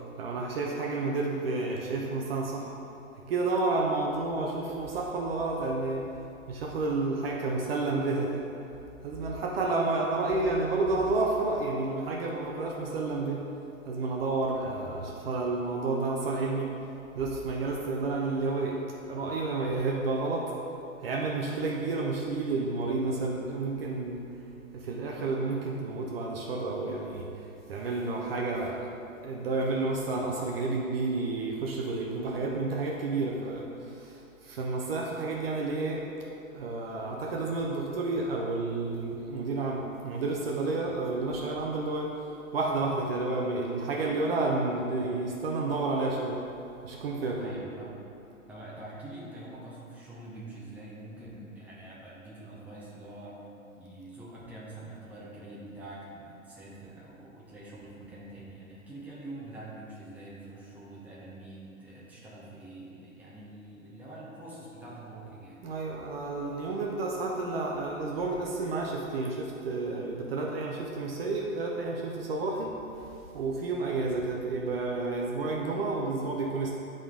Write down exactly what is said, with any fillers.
لو انا شايف حاجه المدير شايفه مثلا صح كده ادور على الموضوع واشوفه صح ولا غلط، يعني مش هاخد الحاجه كمسلم بها، لازم حتى لو رايي يعني برضه هدور في رايي، يعني حاجه ما بقدرش مسلم بها لازم ادور اشوف الموضوع ده صحيح بالذات في مجال استخدام اللي هو رايي لما هيبقى غلط هيعمل مشكله كبيره مش ليه للمريض مثلا، ممكن في الاخر ممكن تموت بعد الشر او يعني تعمل له حاجه ده يعمل له مثلا اثر جانبي كبير يخش في الغيبوبه، حاجات من حاجات كبيره. فالنصائح في الحاجات دي يعني اللي هي اعتقد لازم الدكتور او المدير عام مدير الصيدليه اللي انا شغال عنده اللي هو واحده واحده كده، اللي هو الحاجه اللي بيقولها يستنى ندور عليها عشان مش يكون فيها باين. طب احكي لي انت يومك اصلا في الشغل بيمشي ازاي؟ ممكن يعني ابقى اديك الادفايس اللي هو يزقك كده مثلا انك تغير الكارير بتاعك تسافر او تلاقي شغل في مكان تاني، يعني احكي لي كده اليوم بتاعك بيمشي ازاي في الشغل، تقابل مين، تشتغل في ايه، يعني اللي هو البروسيس بتاعت الوركينج يعني. ايوه اليوم بيبدا ساعات الاسبوع متقسم معاه شيفتين، شيفت بثلاث ايام شيفت مسائي، ثلاث ايام شيفت صباحي، وفي يوم اجازه كده يبقى اسبوع الجمعه والاسبوع بيكون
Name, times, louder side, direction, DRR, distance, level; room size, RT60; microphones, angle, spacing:
voice 1, 0.2-2.7 3.3-6.1 6.5-8.5 9.0-13.4 13.9-16.7 17.1-18.8 19.1-20.5 21.0-24.2 24.7-27.3 27.7-28.9 29.2-36.0 36.5-42.1 42.5-46.4 46.8-47.6 65.6-72.7 73.3-76.7, right 3 dB, 45° right, -1 dB, 0.8 m, -30 dB
voice 2, 47.4-48.0 48.5-53.4 53.8-65.6, right 1 dB, 5° right, -8 dB, 1.1 m, -45 dB
10.5 x 3.9 x 3.7 m, 2.7 s
figure-of-eight pair, 125°, 41 cm